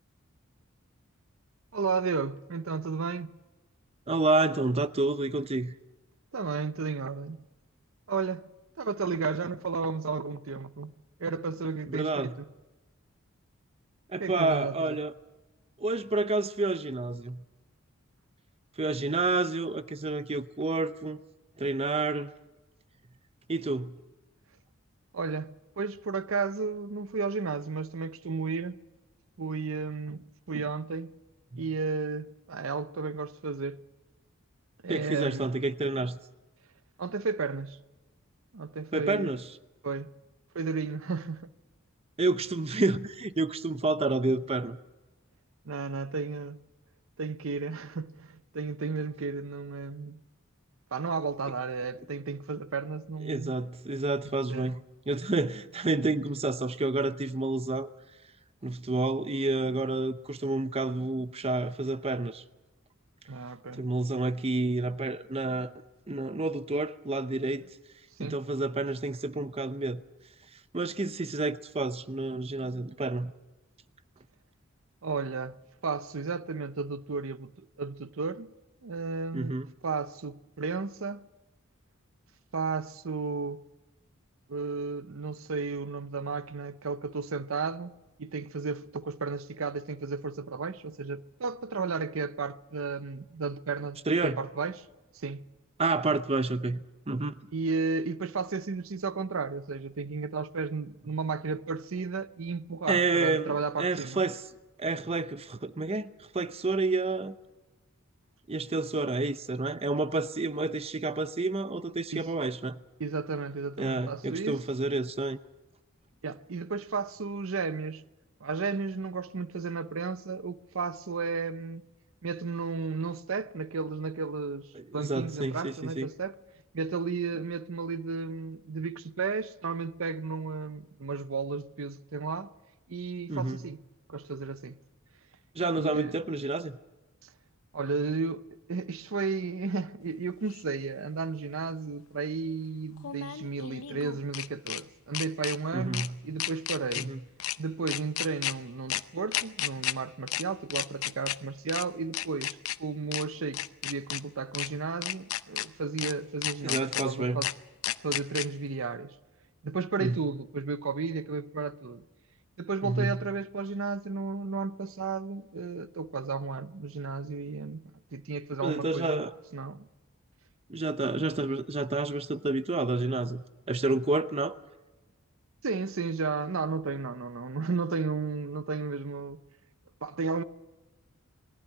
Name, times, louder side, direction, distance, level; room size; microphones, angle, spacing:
voice 1, 1.7-3.3 6.3-7.4 8.1-8.4 8.8-10.9 11.2-12.5 14.2-15.0 25.1-28.8 29.4-30.2 30.5-31.1 31.6-33.8 34.8-35.5 37.0-37.8 38.5-39.3 39.8-40.1 40.5-41.5 45.6-46.6 47.2-50.2 50.9-53.6 54.2-54.7 63.3-63.9 68.2-68.4 75.0-78.5 78.8-79.6 79.8-81.2 82.5-83.6 84.5-87.9 88.2-94.7 95.1-95.5 97.5-104.2 112.1-112.3 113.0-114.6 116.2-118.0 118.4-121.9 122.2-126.3 126.7-132.5 132.9-133.8 134.1-134.8 135.8-136.1 137.2-137.3 137.7-147.1 147.6-157.5 158.0-159.2 159.6-162.0 162.6-169.2 169.5-169.9 175.6-179.4 180.0-180.4, right 4 dB, 75° right, 0.7 m, -33 dB
voice 2, 4.1-5.7 11.9-12.3 14.1-15.1 15.8-17.4 18.8-21.2 21.6-22.3 23.5-24.0 31.5-31.6 34.9-36.2 38.9-39.4 42.2-44.8 53.3-54.8 55.1-57.9 58.6-62.4 63.8-65.7 66.1-67.6 68.2-70.0 70.7-73.3 79.3-79.7 94.1-94.4 95.8-97.4 102.9-104.4 104.8-107.4 108.5-112.8 113.8-115.4 124.7-126.1 133.3-133.6 135.6-136.8 145.7-146.2 147.0-147.2 156.6-157.4 160.0-160.2 162.8-163.2 168.6-169.3 170.7-174.5, right 2 dB, 30° right, 0.7 m, -29 dB
sound 1, 140.5-140.6 143.0-144.8 145.1-145.6 145.9-146.1 146.4-147.0 147.4-147.6 147.9-148.5 148.9-149.0 149.3-149.9 150.3-150.4 150.7-151.4 151.7-151.8 152.1-152.8 153.1-153.2 153.5-154.2 154.5-154.7 155.0-155.7 156.0-156.1 156.4-157.0 157.4-157.5 157.8-158.5, left 12 dB, 85° left, 0.7 m, -32 dB
20.5 x 15.0 x 9.9 m
head